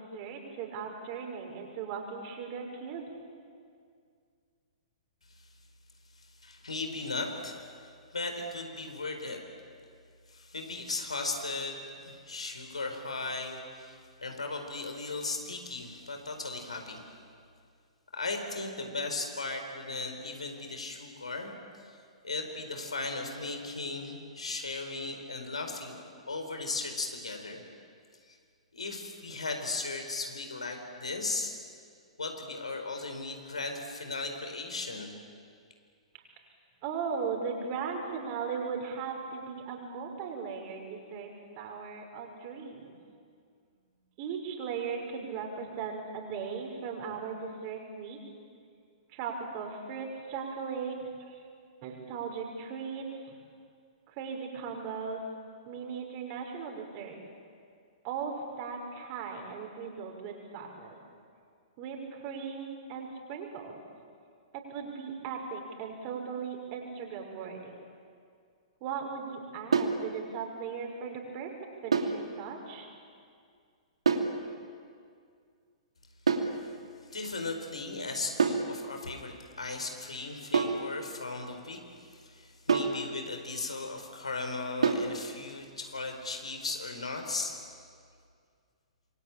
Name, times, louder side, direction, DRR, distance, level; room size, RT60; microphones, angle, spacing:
voice 1, 0.0-3.1 36.8-41.3 41.5-43.0 44.2-48.2 49.1-51.4 51.8-53.4 54.1-55.2 55.7-57.2 58.0-61.0 61.8-63.8 64.5-67.8 68.8-71.5 71.8-72.9, right 6 dB, 40° right, 2 dB, 5.9 m, -38 dB
voice 2, 6.4-9.4 10.3-17.0 18.1-21.5 21.8-22.0 22.2-27.6 28.3-28.4 28.7-31.5 32.2-35.1 77.1-87.5, left 3 dB, 75° left, 5 dB, 4.5 m, -37 dB
sound 1, 69.7-70.0 71.9-72.2 74.1-74.4 76.3-76.6 78.4-78.7 80.5-80.9 82.7-83.0 84.8-85.1, right 5 dB, 70° right, 2.7 m, -26 dB
27.0 x 23.5 x 8.9 m, 2.2 s
figure-of-eight pair, 110°, 3 cm